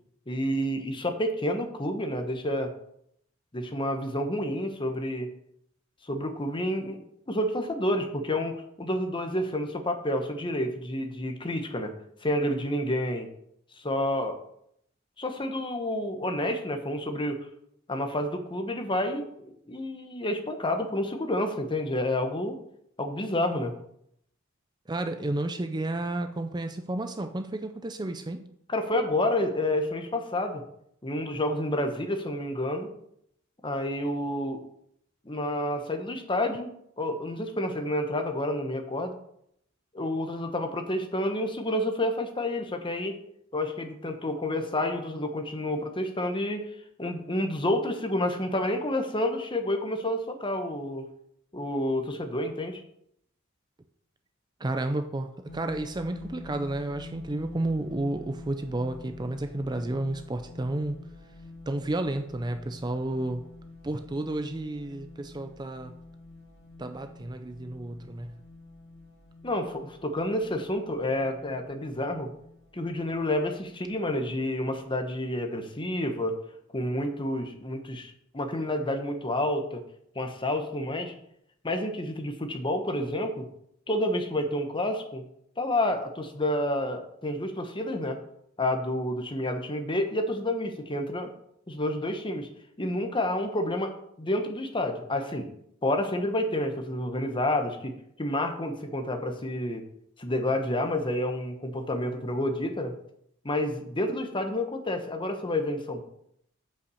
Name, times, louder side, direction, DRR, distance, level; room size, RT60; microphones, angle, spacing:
voice 1, 0.3-2.7 3.5-5.3 6.0-7.0 7.3-11.9 12.2-13.3 13.8-14.4 15.2-17.4 17.9-22.6 23.0-23.7 28.7-30.6 31.0-32.9 33.6-34.6 35.2-39.1 39.9-43.2 43.5-46.7 47.0-51.1 51.5-52.8 69.4-72.3 72.7-76.4 76.7-79.8 80.1-81.1 81.6-83.5 83.9-85.3 85.6-88.2 88.6-91.3 91.7-92.5 92.8-93.9 94.2-95.5 95.8-97.9 98.2-99.8 100.2-102.9 103.4-106.1, left 1 dB, 25° left, 6 dB, 1.1 m, -29 dB
voice 2, 24.9-28.5 54.6-61.0 61.7-63.4 63.8-65.9 66.8-68.4, right 2 dB, 20° right, 7 dB, 0.5 m, -31 dB
sound 1, 55.5-75.0, left 2 dB, 60° left, 2.4 m, -47 dB
7.9 x 5.8 x 6.3 m, 0.73 s
head